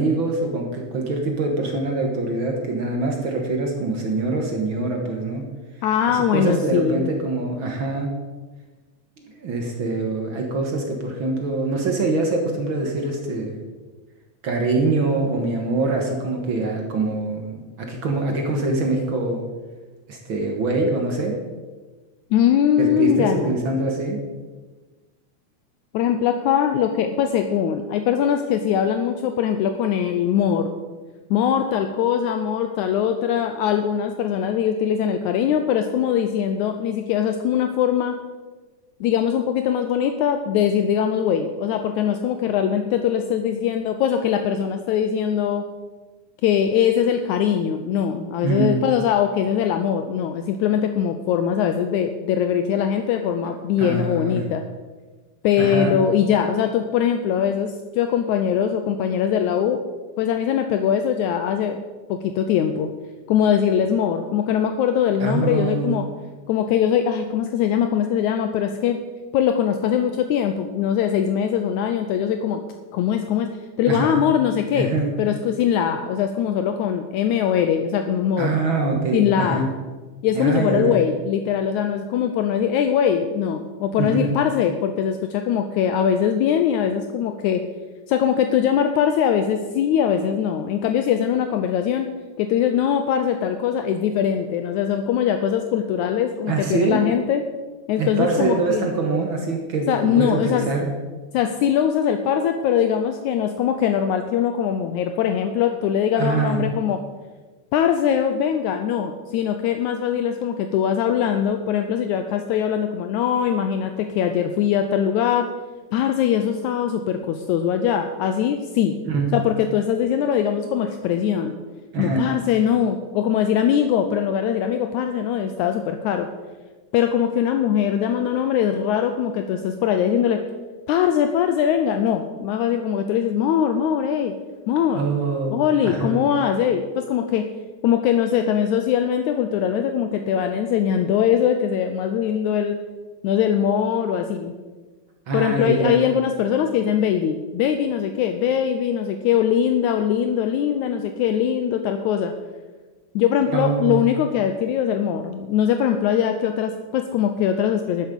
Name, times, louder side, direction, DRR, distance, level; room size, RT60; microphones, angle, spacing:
voice 1, 0.0-5.5 6.1-8.1 9.2-13.6 14.4-19.4 20.1-21.4 22.8-24.2 48.4-48.7 53.8-54.5 55.6-56.0 65.2-66.0 73.9-74.2 74.7-75.1 78.4-79.7 80.3-81.0 84.0-84.3 96.5-97.0 98.0-100.9 106.2-106.6 119.1-119.3 121.9-122.2 135.0-136.3 145.3-146.0 153.5-154.0, right 3 dB, 50° right, 2 dB, 1.7 m, -24 dB
voice 2, 5.8-7.1 22.3-23.6 25.9-30.8 31.3-38.2 39.0-45.6 46.4-54.6 55.4-59.8 60.2-61.8 62.1-62.9 63.3-66.1 66.5-69.0 69.3-72.6 72.9-73.5 73.8-78.5 79.1-79.7 80.2-87.6 88.1-92.1 92.4-97.4 97.9-98.9 99.9-100.6 101.3-107.0 107.7-115.5 115.9-119.0 119.3-121.6 122.0-126.3 126.9-130.4 130.9-134.4 134.7-135.1 135.5-137.5 137.8-142.8 143.2-144.5 145.3-152.3 153.2-158.1, left 9 dB, 80° left, 6 dB, 2.0 m, -21 dB
12.5 x 9.6 x 5.3 m, 1.3 s
omnidirectional pair, 3.6 m